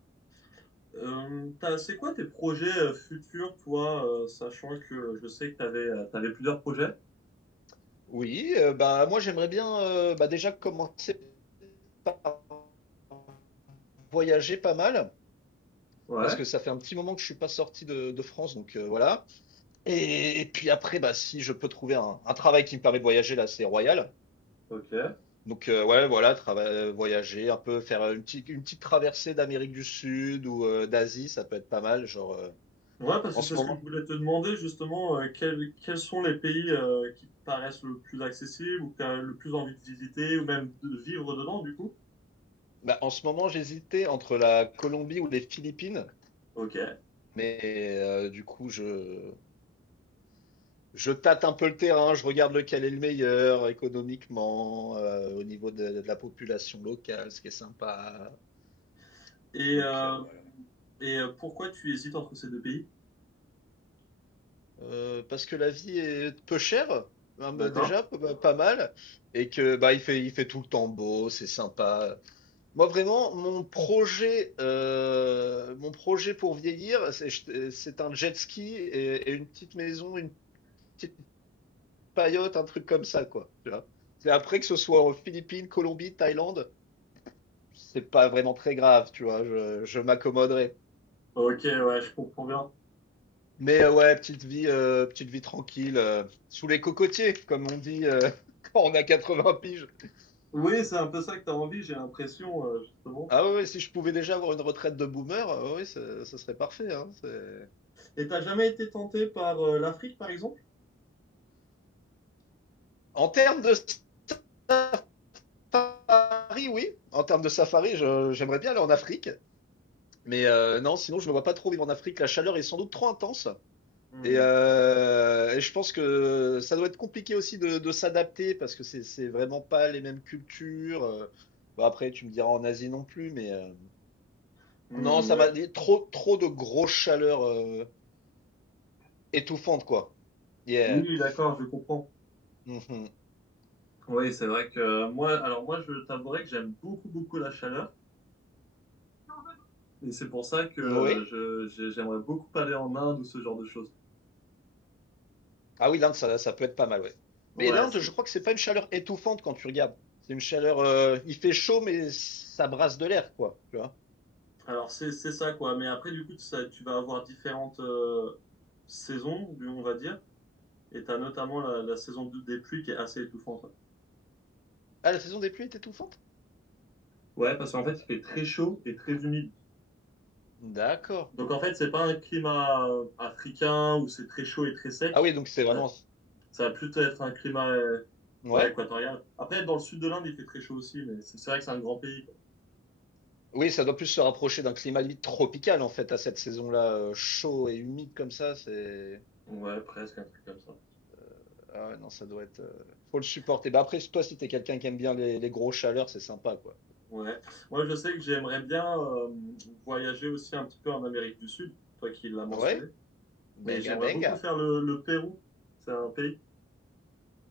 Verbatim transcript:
Hem, tu c'est quoi tes projets, heu, futurs, toi, heu, sachant que je sais que tu avais, tu plusieurs projets? Oui, euh, bah moi j'aimerais bien euh, bah, déjà commencer par voyager pas mal, parce Ouais. que ça fait un petit moment que je suis pas sorti de, de France, donc euh, voilà. Et, et puis après, bah si je peux trouver un, un travail qui me permet de voyager, là c'est royal. OK. Donc euh, ouais, voilà, trava- euh, voyager, un peu faire une petite, une petite traversée d'Amérique du Sud ou euh, d'Asie, ça peut être pas mal. Genre euh, Ouais, parce en que ce c'est ce que je moment, voulais te demander justement, heu, quels quels sont les pays, heu, qui te paraissent le plus accessibles ou que tu as le plus envie de visiter ou même de vivre dedans, du coup? bah, en ce moment j'hésitais entre la Colombie ou les Philippines, OK. mais euh, du coup je Je tâte un peu le terrain, je regarde lequel est le meilleur économiquement, euh, au niveau de, de la population locale, ce qui est sympa. Et Donc euh, hem voilà. et heu, pourquoi tu hésites entre ces deux pays? Euh, parce que la vie est peu chère, hein, bah, D'accord. déjà pas, pas mal, et que bah il fait il fait tout le temps beau, c'est sympa. Moi vraiment mon projet euh, mon projet pour vieillir, c'est c'est un jet ski et, et une petite maison, une petite paillote, un truc comme ça quoi. Tu vois. C'est après que ce soit aux Philippines, Colombie, Thaïlande. C'est pas vraiment très grave, tu vois, je, je m'accommoderai. OK, ouais, je comprends bien. Mais euh, ouais, petite vie, euh, petite vie tranquille, euh, sous les cocotiers, comme on dit euh, quand on a quatre-vingts piges. Oui, c'est un peu ça que tu as envie, j'ai l'impression, heu, justement. Ah ouais, ouais, si je pouvais déjà avoir une retraite de boomer, euh, oui, ça, ça serait parfait, hein, c'est... Et t'as jamais été tenté par, heu, l'Afrique, par exemple? En termes de safari, oui. En termes de safari, je- j'aimerais bien aller en Afrique. Mais euh, non, sinon, je ne me vois pas trop vivre en Afrique. La chaleur est sans doute trop intense. Et, Mmh. euh, et je pense que ça doit être compliqué aussi de, de s'adapter parce que c'est c'est vraiment pas les mêmes cultures. euh. Bon, après, tu me diras en Asie non plus, mais euh, non, Mmh, ça va ouais. trop trop de grosses chaleurs euh, étouffantes quoi. Yeah. Oui, d'accord, je comprends. Mhm. Oui, c'est vrai que moi, alors moi, je t'avouerai que j'aime beaucoup, beaucoup la chaleur. Et c'est pour ça que Oui. je, j'ai- j'aimerais beaucoup aller en Inde ou ce genre de choses. Ah oui, l'Inde, ça, ça peut être pas mal, ouais. Mais Ouais, l'Inde, je c'est... crois que c'est pas une chaleur étouffante quand tu regardes. C'est une chaleur. euh, il fait chaud, mais ça brasse de l'air, quoi. Tu vois. Alors c'est c'est ça, quoi. Mais après, du coup, ça, tu vas avoir différentes euh, saisons, du- on va dire. Et tu as notamment la, la saison de- des pluies qui est assez étouffante. Ah, la saison des pluies est étouffante? Ouais, parce qu'en fait, il fait très chaud et très humide. D'accord. Donc en fait, c'est pas un climat euh, africain où c'est très chaud et très Ah oui, sec. donc c'est Ça, vraiment. ça va plutôt être un climat euh, ouais, Ouais. équatorial. Après, dans le sud de l'Inde, il fait très chaud aussi, mais c'est c'est vrai que c'est un grand pays, quoi. Oui, ça doit plus se rapprocher d'un climat limite tropical en fait à cette saison-là, euh, chaud et humide comme ça. C'est. Ouais, presque un truc comme ça. Ah ouais, non, ça doit être. euh, Faut le supporter. Bah après, toi, si t'es quelqu'un qui aime bien les, les gros chaleurs, c'est sympa quoi. Ouais. Moi, je sais que j'aimerais bien euh, voyager aussi un petit peu en Amérique du Sud, toi qui l'as mentionné. Ouais. Mais Benga j'aimerais beaucoup benga. faire le, le Pérou. C'est un pays.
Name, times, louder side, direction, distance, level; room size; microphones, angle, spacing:
voice 1, 0.9-6.9 16.1-16.4 24.7-25.1 33.0-37.1 37.5-41.9 46.5-47.0 59.5-60.6 61.0-62.8 67.5-67.9 91.4-92.7 100.5-103.3 108.0-110.5 124.1-124.4 134.9-135.4 140.9-142.0 144.1-147.9 149.3-149.5 150.0-153.8 157.6-157.9 164.6-168.3 168.9-170.2 170.9-173.6 177.4-179.5 181.4-185.1 185.7-185.8 186.5-188.0 188.5-192.2 199.5-200.6 207.1-211.7 212.0-212.9 213.6-215.3 215.9-216.3, equal, 20° left, 1.3 m, -32 dB
voice 2, 8.1-11.3 11.6-11.7 12.1-12.6 13.1-13.2 14.1-15.1 16.2-19.2 19.9-24.1 25.5-32.5 33.4-33.7 42.8-46.1 47.4-49.3 50.9-58.4 59.8-60.1 64.8-67.0 67.4-72.2 72.7-80.3 81.0-81.1 82.2-83.8 84.2-86.7 87.9-90.7 93.6-98.4 98.7-100.1 103.3-107.7 113.1-114.0 114.3-114.4 114.7-115.0 115.7-119.4 120.3-123.5 124.2-131.3 131.8-133.9 134.9-137.9 139.3-140.1 140.7-141.0 142.7-143.1 150.8-151.2 155.8-157.1 157.6-159.9 160.3-163.9 175.0-176.1 180.6-181.3 185.1-185.9 188.4-188.7 193.5-199.2 201.7-202.7 203.1-206.6 212.5-212.8 213.6-214.4, left 5 dB, 45° left, 0.3 m, -27 dB
5.3 x 2.4 x 2.5 m
head